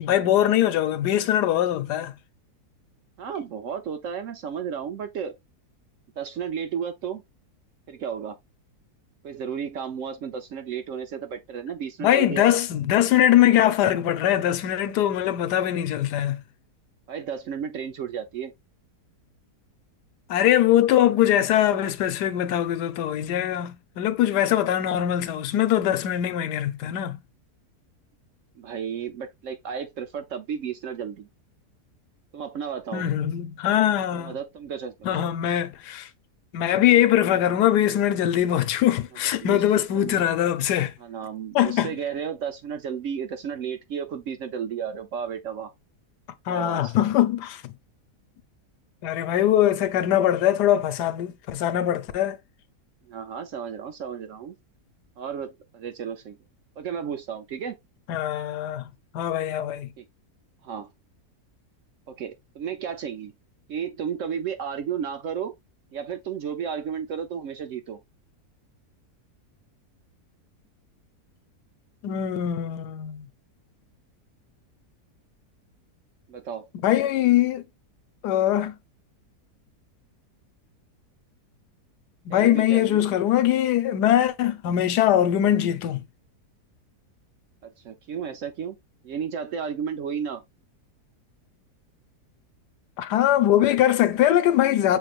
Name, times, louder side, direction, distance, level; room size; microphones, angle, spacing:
voice 1, 0.0-2.1 12.0-16.4 20.3-27.2 32.9-34.3 35.0-36.1 36.5-40.9 41.5-41.9 46.5-47.6 49.0-52.4 58.1-59.9 72.0-73.3 76.8-77.6 78.2-78.8 82.3-86.0 93.0-95.0, left 12 dB, 85° left, 1.2 m, -22 dB
voice 2, 3.2-5.4 6.2-7.2 7.9-8.4 9.2-12.6 17.1-18.5 28.6-31.3 32.3-33.1 34.1-35.3 39.4-40.2 41.0-45.7 46.5-46.9 53.1-54.6 55.2-56.4 56.8-57.8 60.0-60.1 60.6-60.9 62.1-63.3 63.7-65.5 65.9-68.0 76.3-76.7 82.3-83.1 87.6-88.8 89.0-90.4, right 7 dB, 65° right, 0.8 m, -33 dB
6.6 x 3.1 x 2.3 m
omnidirectional pair, 1.7 m